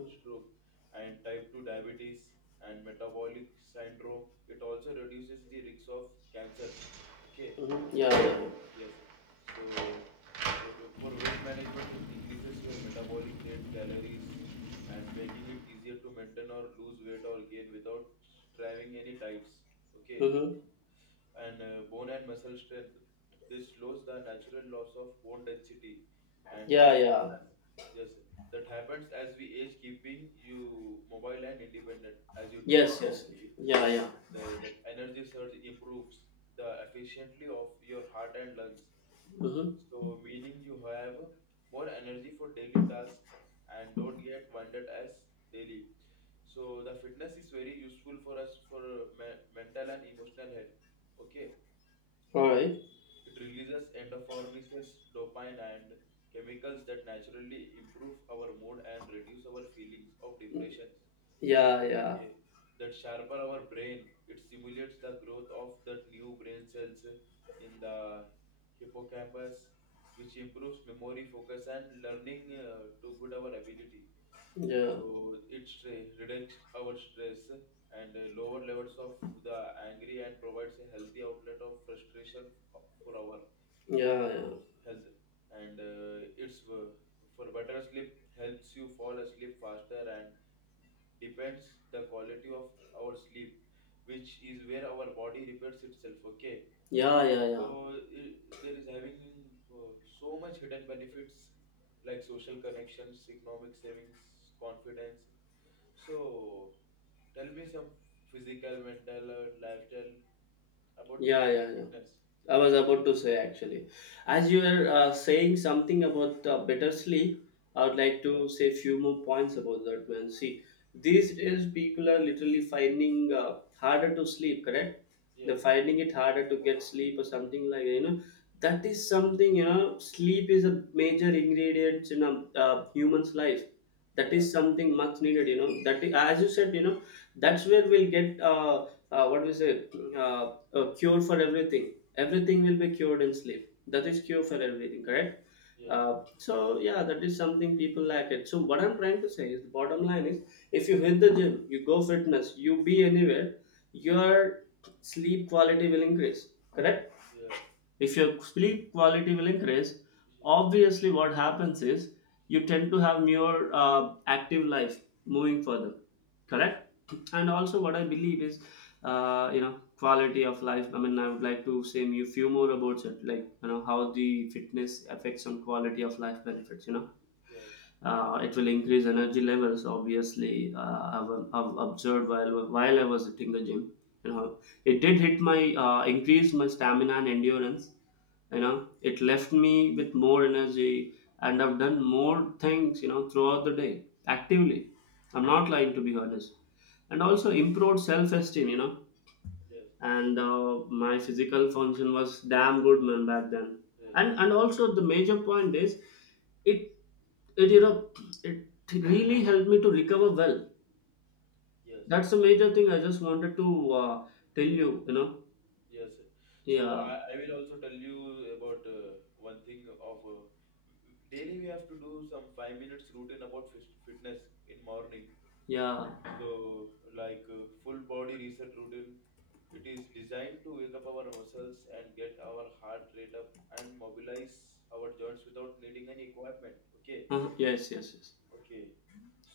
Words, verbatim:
stroke and type two diabetes and metabolic syndrome. It also reduces the risk of cancer. Okay. Mhm. Yeah, yeah, yeah. Yes. So for, for weight management, it increases your metabolic rate, calories, and making it easier to maintain or lose weight or gain without driving any diets. Okay. Mm-hmm. And uh, bone and muscle strength. This slows the natural loss of bone density, and Yeah, that yeah. yes, that happens as we age, keeping you mobile and independent, as you told. Yes, yes. Yeah, yeah. The that energy surge improves the efficiently of your heart and lungs. Mm-hmm. So meaning you have more energy for daily tasks and don't get winded as daily. So the fitness is very useful for us for me- mental and emotional health. Okay, All right. it releases endorphins, dopamine, and chemicals that naturally improve our mood and reduce our feelings of depression. Yeah, yeah. Okay, that sharpen our brain. It stimulates the growth of the new brain cells in the hippocampus, which improves memory, focus, and learning uh, to good our ability. Yeah. So it stra- reduces our stress and uh, lower levels of the angry and provides a healthy outlet of frustration f- for our Yeah, yeah. health. And uh, it's uh, for better sleep helps you fall asleep faster and depends the quality of our sleep, which is where our body repairs itself. Okay, Yeah, yeah, so yeah. I there is having uh, so much hidden benefits like social connections, economic savings, confidence. So tell me some physical, mental, uh, lifestyle about the Yeah, yeah, yeah. fitness. I was about to say actually, as you were uh, saying something about uh, better sleep, I would like to say a few more points about that. Man, see, these days people are literally finding uh, harder to sleep. Correct? They're Yes, finding it harder to get sleep or something like that. You know, that is something. You know, sleep is a major ingredient in a uh, human's life. That yeah, is something much needed. You know, that is, as you said. You know, that's where we'll get. Uh, uh, what we say. Uh, a cure for everything. Everything will be cured in sleep. That is cure for everything, correct? yes, Uh, so yeah, that is something people lack it. So what I'm trying to say is, the bottom line is, if you hit the gym, you go fitness, you be anywhere, your sleep quality will increase, correct? yeah, If your sleep quality will increase, obviously what happens is you tend to have more uh, active life moving further, yes, correct? And also what I believe is, uh, you know quality of life. I mean, I would like to say a few more about it, like, you know how the fitness affects on quality of life benefits. You know yes, uh, it will increase energy levels, obviously. uh, I've, I've observed while while I was hitting the gym. You know it did hit my uh, increase my stamina and endurance. You know it left me with more energy, and I've done more things, you know throughout the day actively. I'm not lying, to be honest. And also improved self-esteem. You know yes, and uh, my physical function was damn good, man, back then. yes, And and also the major point is, it it you know it really helped me to recover well. yes. That's the major thing I just wanted to uh, tell you you know Yes. So Yeah. I, I will also tell you about uh, one thing of uh, daily we have to do some five minutes routine about fis- fitness in morning. Yeah. So like uh, full body reset routine. It is designed to wake up our muscles and get our heart rate up and mobilize our joints without needing any equipment. Okay. Uh, yes, yes, yes. Okay.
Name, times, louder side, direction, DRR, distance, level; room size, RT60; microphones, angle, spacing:
voice 1, 0.1-0.4 0.9-2.1 2.6-3.4 3.7-4.2 4.6-6.0 6.3-6.7 7.3-7.5 8.7-8.9 9.6-10.0 10.6-14.2 14.9-18.0 18.6-19.4 20.1-20.2 21.3-22.9 23.5-25.6 25.8-26.0 26.5-26.9 27.3-27.4 27.9-28.1 28.5-33.0 33.3-33.5 34.3-36.0 36.6-38.8 39.9-41.3 41.7-43.1 43.7-45.1 45.5-45.8 46.6-50.6 51.3-51.5 53.4-55.9 56.3-60.9 62.1-62.3 62.8-64.0 64.5-67.1 67.6-68.2 68.9-69.5 70.2-73.8 75.0-76.4 76.7-77.6 77.9-79.1 79.4-82.5 83.1-83.4 84.8-85.0 85.5-86.9 87.4-88.0 88.4-90.3 91.4-92.6 92.9-93.5 94.1-95.7 96.0-96.6 97.5-101.2 102.0-104.1 104.6-105.1 106.0-106.7 107.3-107.9 108.3-110.2 111.0-111.2 111.9-112.0 114.3-114.4 118.3-118.4 125.4-125.6 134.2-134.5 145.8-146.0 157.3-157.6 160.4-160.5 166.5-166.7 177.5-177.7 199.7-199.8 204.0-204.2 211.9-212.0 215.9-216.1 216.8-220.4 221.3-223.6 224.2-224.3 224.7-225.3 226.4-229.1 229.8-233.4 233.7-234.5 234.9-236.7 237.1-237.2 238.7-238.9, equal, 20° right, 0 dB, 3.6 m, -44 dB
sound 1, 6.4-14.0 14.2-15.7, right 5 dB, 55° right, 3.1 m, -39 dB
voice 2, 7.6-8.5 20.2-20.5 26.5-27.3 27.8-27.9 32.7-33.2 33.6-34.1 34.4-34.6 39.3-39.7 42.8-42.9 44.0-44.1 52.3-52.8 60.5-60.6 61.4-62.2 74.6-75.0 83.9-84.6 96.9-97.7 111.2-111.9 112.5-117.4 117.8-120.5 121.0-123.6 123.8-124.9 125.5-128.2 128.6-133.6 134.2-138.9 139.1-141.9 142.2-143.6 143.9-145.3 145.9-150.4 150.7-153.5 154.0-154.5 155.0-156.4 156.7-157.6 158.0-159.9 160.4-162.1 162.5-165.0 165.3-165.9 166.5-166.8 167.1-177.0 177.6-183.8 184.2-184.5 184.9-187.8 188.5-191.1 191.4-194.0 194.3-194.8 195.3-196.5 197.1-198.9 200.0-203.7 204.1-206.0 206.7-206.8 207.6-208.6 208.9-210.6 212.1-214.2 214.6-215.3 216.7-217.1 225.7-226.4 237.3-238.1, left 6 dB, 75° left, 6 dB, 3.3 m, -27 dB
sound 2, 11.0-16.0, left 5 dB, 30° left, 2.0 m, -44 dB
13.5 x 9.1 x 4.4 m, 0.37 s
omnidirectional pair, 4.8 m